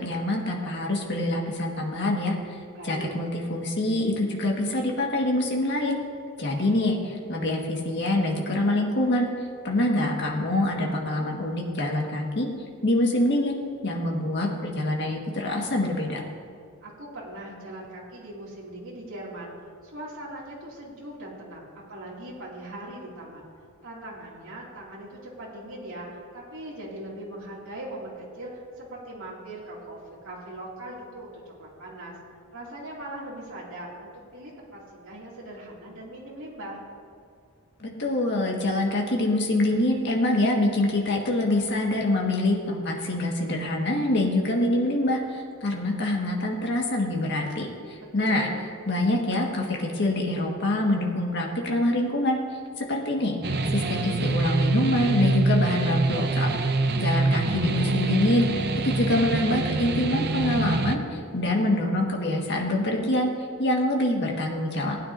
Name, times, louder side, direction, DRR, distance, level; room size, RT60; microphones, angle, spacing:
voice 1, 0.0-2.6 2.8-6.0 6.4-9.3 9.6-12.5 12.8-13.6 13.8-16.2 37.8-48.5 48.9-52.4 52.8-56.6 57.0-58.5 58.8-63.3 63.6-65.0, left 1 dB, 50° left, -1 dB, 1.7 m, -25 dB
voice 2, 2.7-3.1 16.8-19.5 19.8-23.4 23.8-32.1 32.5-36.8 48.0-48.6, right 1 dB, 65° right, -6 dB, 2.6 m, -40 dB
sound 1, 53.4-61.0, right 3 dB, 45° right, 0.6 m, -25 dB
19.0 x 9.6 x 2.7 m, 2.2 s
head